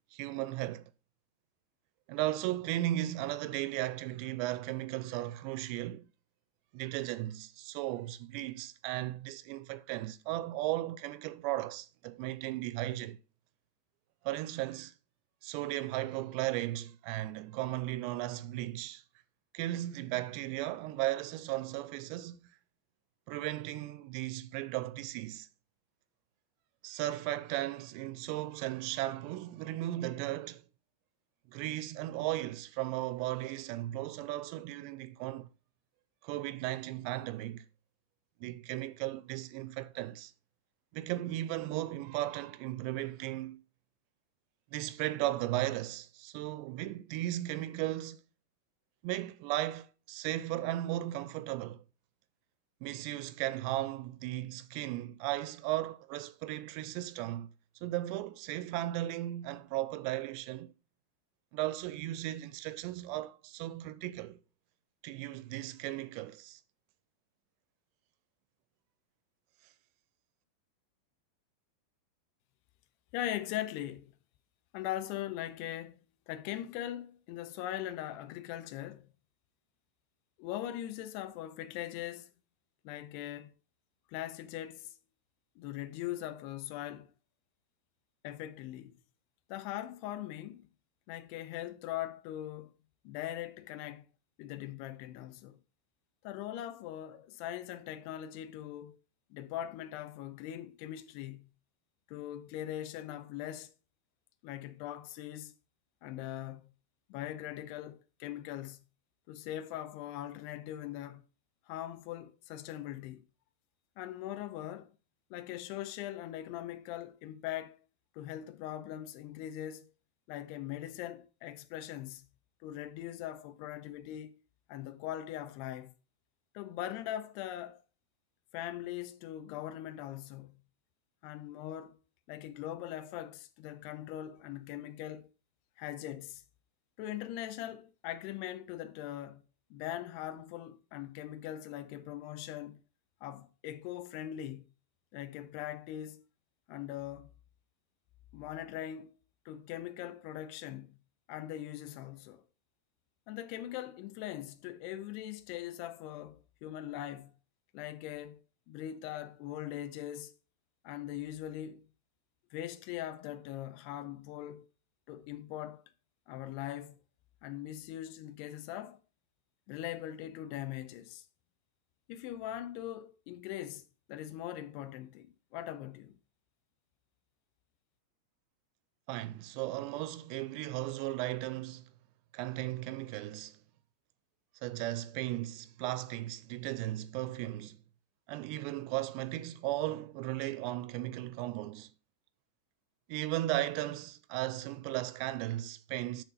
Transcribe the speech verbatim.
human health. And also, cleaning is another daily activity where chemicals are crucial. Detergents, soaps, bleach, and disinfectants are all chemical products that maintain the hygiene. For instance, sodium hypochlorite, and commonly known as bleach, kills the bacteria and viruses on surfaces, preventing the spread of disease. Surfactants in soaps and shampoos remove the dirt, grease, and oils from our bodies and clothes. And also during the con- COVID nineteen pandemic, the chemical disinfectants become even more important in preventing the spread of the virus. So, with these chemicals, make life safer and more comfortable. Misuse can harm the skin, eyes, or respiratory system. So, therefore, safe handling and proper dilution and also usage instructions are so critical to use these chemicals. Yeah, exactly. And also like a, the chemical in the soil and uh, agriculture, over uses of uh, fertilizers like uh, pesticides to reduce of uh, soil effectively. The harm farming like a health threat to direct connect with that impact also. The role of uh, science and technology to Department of uh, Green Chemistry to clearation of less like toxins and uh, biogradical chemicals to save of uh, alternative in the harmful sustainability. And moreover, like a social and economical impact to health problems increases like a medicine expressions to reduce of productivity and the quality of life to burden of the families to government also, and more like a global efforts to the control and chemical hazards to international agreement to that uh, ban harmful and chemicals like a promotion of eco-friendly like a practice and uh, monitoring to chemical production and the uses also, and the chemical influence to every stages of uh, human life like a breath or old ages, and the usually vastly of that uh, harmful to import our life and misused in cases of reliability to damages. If you want to increase, that is more important thing. What about you? Fine. So, almost every household items contain chemicals such as paints, plastics, detergents, perfumes, and even cosmetics all rely on chemical compounds. Even the items as simple as candles, pens,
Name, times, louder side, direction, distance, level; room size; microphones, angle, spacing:
voice 1, 0.1-0.9 2.1-6.1 6.7-13.2 14.2-14.9 15.4-19.0 19.5-22.5 23.3-25.5 26.8-30.6 31.5-35.5 36.2-37.7 38.4-40.3 40.9-43.6 44.7-48.2 49.0-51.8 52.8-57.5 57.8-60.7 61.5-64.4 65.0-66.6 179.1-181.9 182.3-183.6 184.6-187.8 188.3-191.9 193.1-196.2, right 15 dB, 85° right, 2.6 m, -36 dB
voice 2, 73.1-74.1 74.7-79.1 80.4-82.3 82.8-83.5 84.1-84.9 85.6-87.1 88.2-88.9 89.5-90.7 91.1-92.7 93.0-94.1 94.4-95.6 96.2-99.0 99.3-101.5 102.1-103.7 104.4-105.5 106.0-106.7 107.1-108.8 109.3-111.2 111.7-113.2 114.0-114.9 115.3-117.8 118.1-119.9 120.3-122.3 122.6-124.3 124.7-125.9 126.5-127.8 128.5-130.6 131.2-132.0 132.3-135.3 135.8-136.4 137.0-139.4 139.7-142.8 143.2-144.7 145.1-146.2 146.7-147.3 148.3-149.1 149.5-151.0 151.3-152.4 153.3-157.4 157.7-158.4 158.7-160.3 160.8-161.8 162.5-164.7 165.1-165.8 166.3-167.0 167.4-169.0 169.7-171.3 172.1-176.2, left 12 dB, 85° left, 2.5 m, -41 dB
10.5 x 4.2 x 5.2 m
omnidirectional pair, 5.2 m